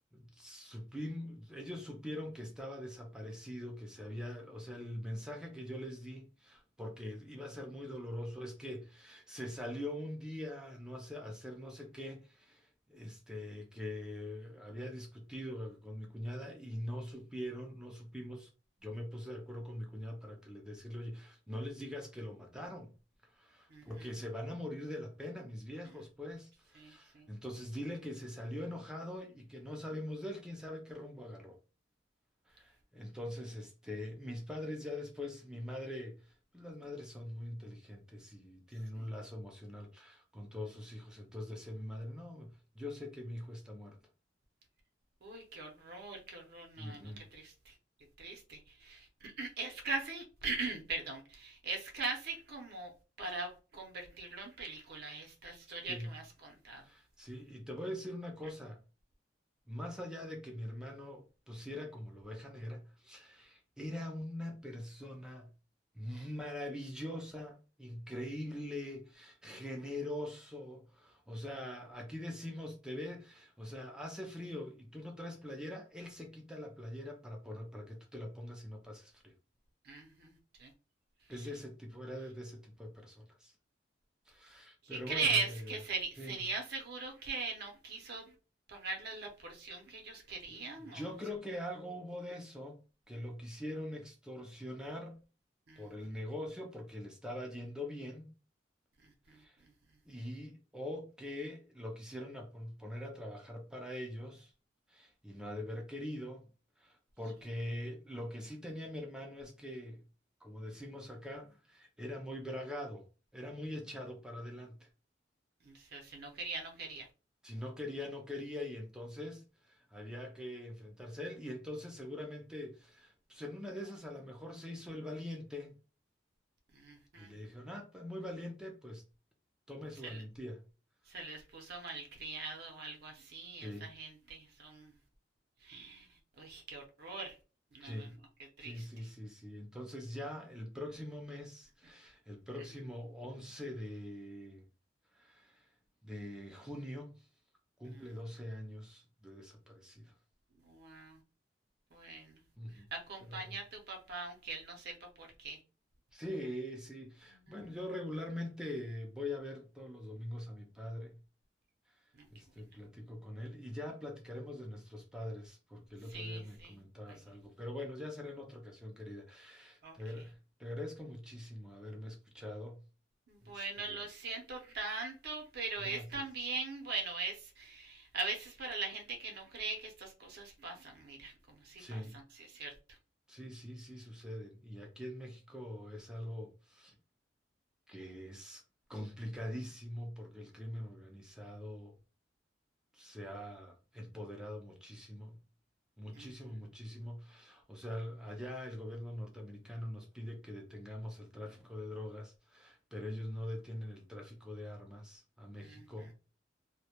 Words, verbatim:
Supim- ellos supieron que estaba desaparecido, que se había, o sea, el mensaje que yo les di, porque iba a ser muy doloroso, es que se salió un día no hace- a hacer no sé qué, este, que había discutido con mi cuñada y no supieron, no supimos. Yo me puse de acuerdo con mi cuñada para que les decirle, oye, no les digas que lo mataron, porque Ujú. se van a morir de la pena, mis viejos, pues. Sí, sí. Entonces dile que se salió enojado y que no sabemos de él, quién sabe qué rumbo agarró. Entonces, este, mis padres ya después, mi madre, pues las madres son muy inteligentes y tienen un Sí. lazo emocional con todos sus hijos. Entonces decía mi madre, no, yo sé que mi hijo está muerto. Uy, qué horror, qué horror. No, no, qué Ujú. triste, qué triste. Es casi, perdón, es casi como para convertirlo en película esta historia que me Sí, has contado. sí, y te voy a decir una cosa, más allá de que mi hermano pusiera como la oveja negra, era una persona maravillosa, increíble, generoso. O sea, aquí decimos, te ve, o sea, hace frío y tú no traes playera, él se quita la playera para poner, para que tú te la pongas y no pases frío. Ujú, sí. Es de ese tipo, era de ese tipo de personas. ¿Qué Pero bueno, crees? ¿Que eh, seri- sí. sería seguro que no quiso pagarles la porción que ellos querían? Yo ¿O? creo que algo hubo de eso, que lo quisieron extorsionar por el Ujú, negocio, porque le estaba yendo bien ujú, ujú. y o que lo quisieron a pon- poner a trabajar para ellos y no ha de haber querido, Sí. porque lo que sí tenía mi hermano es que, como decimos acá, era muy bragado, era muy echado para adelante. O sea, si no quería, no quería. Si no quería, no quería y entonces había que enfrentarse a él y entonces seguramente, pues en una de esas a lo mejor se hizo el valiente y Ujú. le dijeron, ah, pues muy valiente, pues tome su Se, le- valentía. se les puso malcriado o algo así. Esa Sí. gente son... Uy, qué horror. No, no, Sí, no, qué sí, sí, triste. sí, sí. Entonces ya el próximo mes, el próximo once de, de junio, cumple doce años de desaparecido. Wow, bueno. Ujú. Pero Acompaña bueno. a tu papá aunque él no sepa por qué. Sí, sí. Bueno, yo regularmente voy a ver todos los domingos a mi padre, No, qué este, bueno. platico con él y ya platicaremos de nuestros padres, porque el otro día Sí, me sí. comentabas Ay, algo. Pero bueno, ya será en otra ocasión, querida. Te, ok. agra- te agradezco muchísimo haberme escuchado. Bueno, lo Este, siento tanto, pero no, es aquí. también, bueno, es a veces para la gente que no cree que estas cosas pasan, mira, como si Sí, pasan, sí es cierto. sí, sí, sí suceden. Y aquí en México es algo que es complicadísimo porque el crimen organizado se ha empoderado muchísimo, muchísimo, Ujú. muchísimo. O sea, allá el gobierno norteamericano nos pide que detengamos el tráfico de drogas, pero ellos no detienen el tráfico de armas a Ujú. México.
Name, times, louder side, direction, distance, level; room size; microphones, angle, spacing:
voice 1, 0.1-18.5 18.8-22.9 23.2-31.6 32.5-44.0 46.8-47.2 55.7-56.1 56.8-58.8 59.7-65.5 65.9-79.3 81.3-83.5 84.3-85.7 86.2-86.4 90.5-92.8 93.1-95.2 95.8-98.3 99.3-99.6 100.1-104.5 104.9-106.5 106.8-110.0 110.4-113.1 113.3-114.9 117.4-125.7 127.2-129.0 129.7-130.6 133.6-133.9 137.8-138.2 138.6-144.7 145.1-145.7 146.0-147.1 147.8-150.1 152.6-152.9 153.3-153.6 156.1-161.2 162.3-172.8 173.4-174.0 175.8-176.1 181.8-182.2 183.3-187.0 187.9-188.6 188.9-191.9 192.9-195.4 196.0-206.1, left 1 dB, 5° right, 0.4 m, -43 dB
voice 2, 23.7-24.1 25.9-26.0 26.8-27.3 38.9-39.1 45.2-47.7 48.2-52.9 53.2-56.8 79.8-80.3 80.6-80.7 84.8-88.3 88.7-91.1 95.7-95.9 99.0-99.4 115.6-117.1 126.7-127.3 130.0-130.2 131.1-134.9 135.6-137.4 137.7-138.2 138.6-139.1 147.9-148.1 150.6-151.2 151.9-152.4 152.7-155.6 157.2-157.7 162.1-162.3 166.1-166.8 167.1-167.2 169.8-170.0 173.3-183.0 196.1-196.5 205.6-206.1, right 4 dB, 60° right, 0.6 m, -41 dB
2.1 x 2.0 x 2.8 m
head